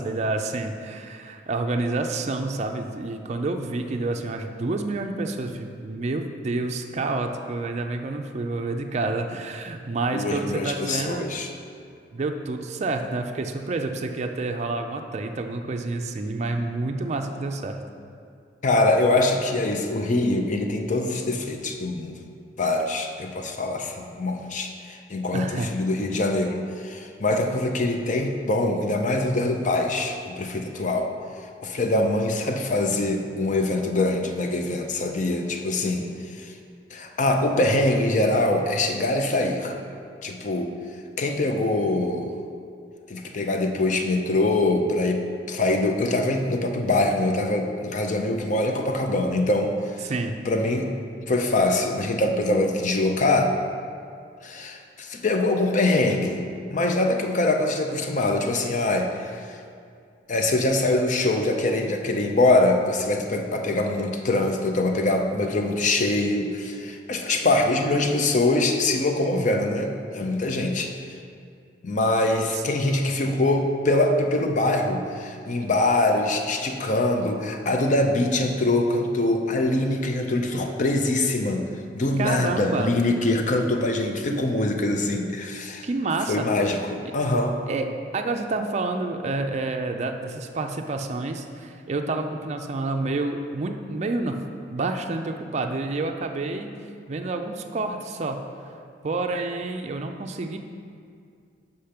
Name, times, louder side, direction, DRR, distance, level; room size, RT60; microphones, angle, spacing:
voice 1, 0.0-11.4 12.1-17.8 25.3-25.7 50.0-50.3 82.2-82.9 84.3-84.4 85.8-86.5 87.7-87.9 88.1-94.4 94.7-96.7 97.1-98.4 99.0-100.6, right 3 dB, 40° right, 4 dB, 0.4 m, -28 dB
voice 2, 10.1-11.5 18.6-22.2 22.6-31.1 31.6-36.5 36.9-39.8 40.2-40.7 41.2-42.4 43.1-45.2 45.5-50.1 50.5-50.9 51.3-53.6 54.4-56.4 56.7-59.4 60.3-71.0 71.8-81.6 81.9-85.9 86.3-87.6, left 2 dB, 45° left, 4 dB, 0.6 m, -23 dB
5.5 x 5.1 x 5.7 m, 2.3 s
head